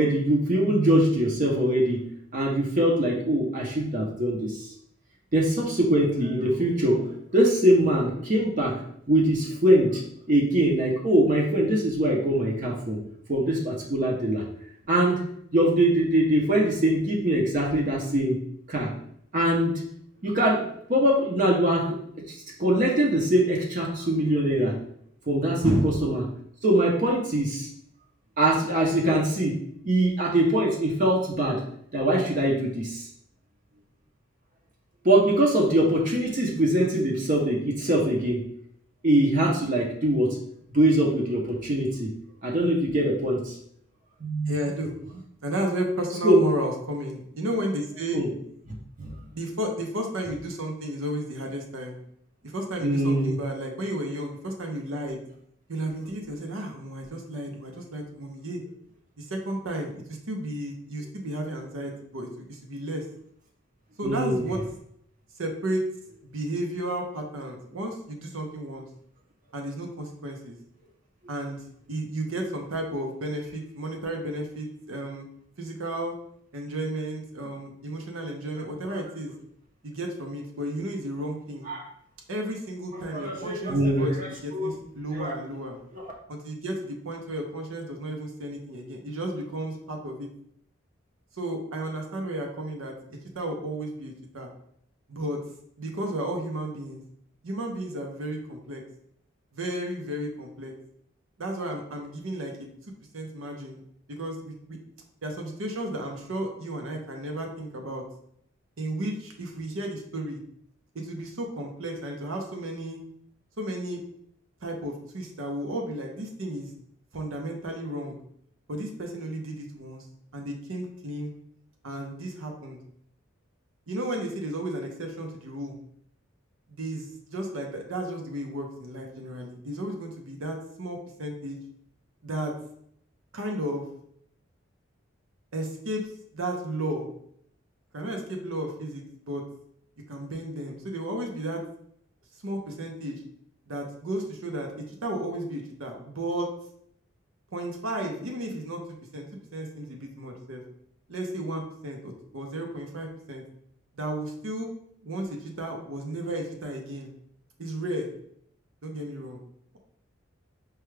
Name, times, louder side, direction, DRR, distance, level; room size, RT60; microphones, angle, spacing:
voice 1, 0.0-2.0 2.3-4.7 5.3-7.1 7.3-8.8 9.1-10.0 10.3-13.0 13.3-14.4 14.9-15.2 15.5-18.4 18.7-18.9 19.3-19.8 20.2-22.0 22.3-22.4 22.6-24.7 25.3-26.2 26.6-27.7 28.4-29.5 29.9-31.6 31.9-33.0 35.0-38.4 39.0-40.4 40.7-42.1 42.4-43.5 44.2-44.6 46.2-46.5 48.1-48.3 49.0-49.1 52.8-53.4 64.0-64.5 81.7-81.8 83.1-84.3 84.5-84.7 85.1-85.4, right 1 dB, 40° right, -2 dB, 0.6 m, -23 dB
voice 2, 25.6-26.0 44.5-44.9 45.4-48.2 49.3-52.0 52.4-55.2 55.7-58.6 59.2-63.0 64.0-64.6 65.4-65.8 66.2-68.9 69.5-70.6 71.3-71.6 71.9-75.3 75.6-76.1 76.5-79.3 79.8-81.7 82.3-85.8 86.3-90.3 91.4-94.5 95.1-95.4 95.8-97.0 97.4-98.8 99.5-100.7 101.4-102.7 103.1-103.8 104.1-104.8 105.2-108.0 108.8-110.4 110.9-113.0 113.6-114.0 114.6-116.7 117.1-118.2 118.7-120.0 120.3-121.3 121.8-122.8 123.9-125.8 126.7-131.6 132.2-132.5 133.3-133.9 135.5-137.1 137.9-139.4 140.1-141.6 142.4-143.2 143.7-146.5 147.5-148.8 149.1-149.2 149.5-150.6 151.1-153.4 153.9-154.7 155.0-157.1 157.6-158.1 158.8-159.4, right 1 dB, 80° right, 2 dB, 0.8 m, -33 dB
4.7 x 2.3 x 3.2 m, 0.68 s
head